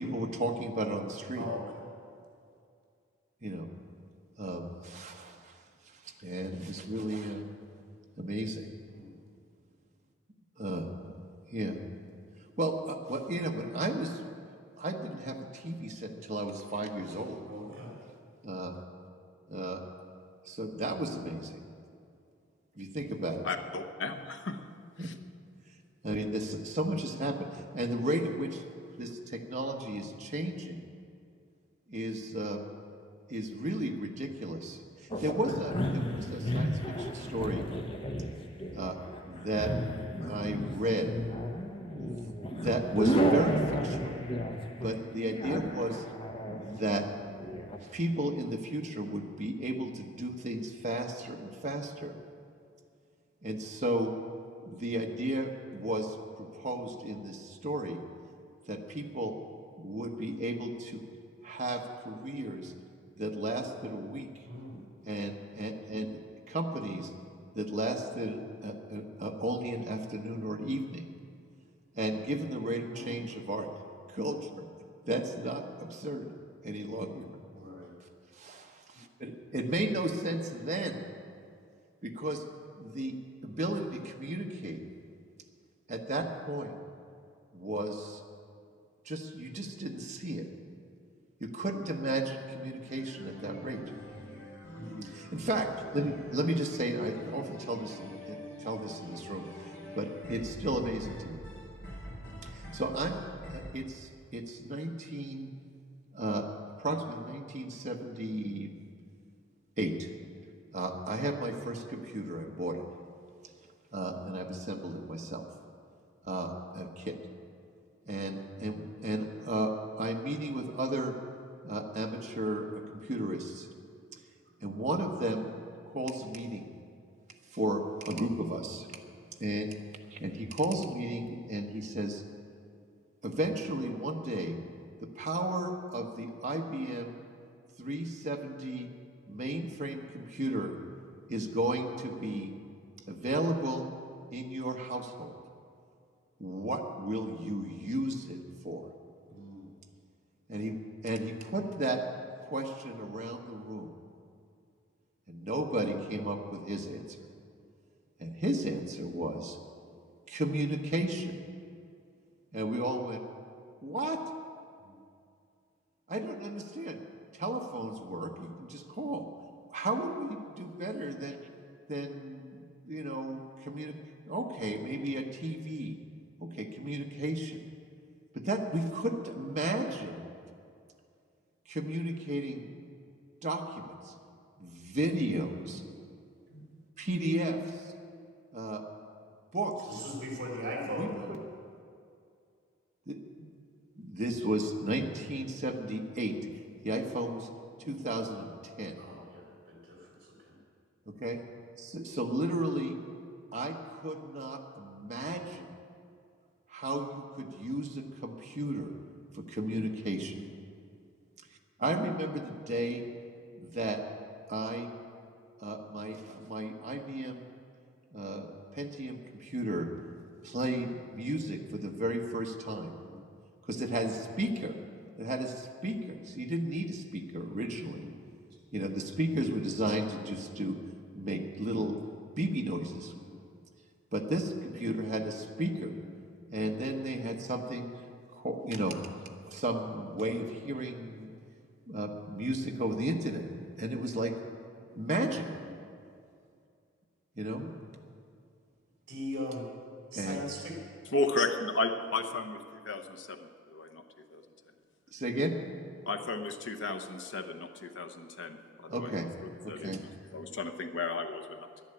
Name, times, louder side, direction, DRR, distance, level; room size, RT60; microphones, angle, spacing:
voice 1, 0.0-1.5 3.4-3.7 4.4-5.6 5.9-7.4 8.2-8.7 10.6-11.1 11.5-11.8 12.6-14.2 14.7-17.4 18.4-18.8 19.5-19.8 20.5-21.6 22.8-23.5 25.0-25.1 26.0-28.6 29.0-30.8 31.9-32.6 33.3-37.7 38.7-39.0 39.3-39.7 40.2-41.1 41.9-44.2 44.8-46.1 46.4-47.1 47.8-52.1 53.4-54.1 54.6-58.0 58.7-59.3 59.8-61.0 61.4-62.7 63.2-64.3 65.0-67.1 67.5-71.0 71.9-73.7 74.1-74.7 75.1-76.3 76.6-77.3 78.3-81.1 82.0-82.4 82.8-84.8 85.9-86.8 87.5-88.2 89.0-90.4 91.4-93.8 95.0-101.4 102.4-103.2 103.5-105.5 106.1-106.4 106.8-108.7 109.8-110.1 110.7-112.8 113.9-115.4 116.2-117.1 118.1-121.1 121.6-123.7 124.6-125.6 125.9-126.7 127.5-128.9 129.4-129.7 130.1-132.2 133.2-134.6 135.0-137.2 137.8-138.9 139.3-140.8 141.3-142.5 143.1-143.9 144.3-145.4 146.4-148.4 148.6-148.9 150.5-152.0 152.4-153.9 155.3-157.3 158.2-159.6 160.3-161.4 162.5-163.2 163.8-164.2 166.1-167.0 167.3-169.2 169.7-171.4 171.9-173.9 174.3-176.0 176.4-177.6 178.3-180.3 181.7-182.7 183.4-184.1 184.6-185.8 187.0-187.9 188.5-188.8 189.5-189.9 190.9-191.4 193.1-193.2 194.0-196.4 196.8-197.5 197.8-198.9 201.1-201.4 201.8-203.0 203.5-205.7 206.7-208.9 209.3-210.4 211.8-213.0 213.5-214.0 214.5-214.9 215.6-217.5 218.1-219.9 220.4-222.9 223.6-224.7 225.2-228.1 228.7-230.8 231.1-232.0 232.4-233.1 234.1-235.9 236.5-237.9 238.3-239.1 239.5-241.3 241.9-243.5 243.8-244.3 244.9-245.5 247.4-247.7 250.1-250.4 255.1-255.5 258.9-259.3 259.6-260.0, right 1 dB, 40° right, 2 dB, 1.1 m, -34 dB
voice 2, 1.4-1.7 8.9-9.2 17.5-17.9 64.4-64.8 72.9-73.2 77.6-77.9 94.7-95.1 149.3-149.7 164.8-165.0 185.6-185.8 186.5-186.8 189.8-191.4 193.4-193.5 196.2-196.5 199.0-200.6 210.2-210.5 223.0-223.2 227.9-228.1 233.1-233.3 235.9-236.0 245.5-245.7 249.1-249.7 250.1-250.8, equal, 55° right, -1 dB, 3.0 m, -40 dB
voice 3, 23.4-24.6 25.0-25.1 251.1-254.0 254.3-254.4 256.1-259.1 259.4-261.7, left 3 dB, 80° left, 8 dB, 0.9 m, -34 dB
sound 1, 35.1-47.8, right 1 dB, 30° left, 1.0 m, -33 dB
sound 2, 92.9-103.7, equal, 60° left, 4.0 m, -46 dB
11.0 x 10.5 x 8.9 m, 2.3 s
head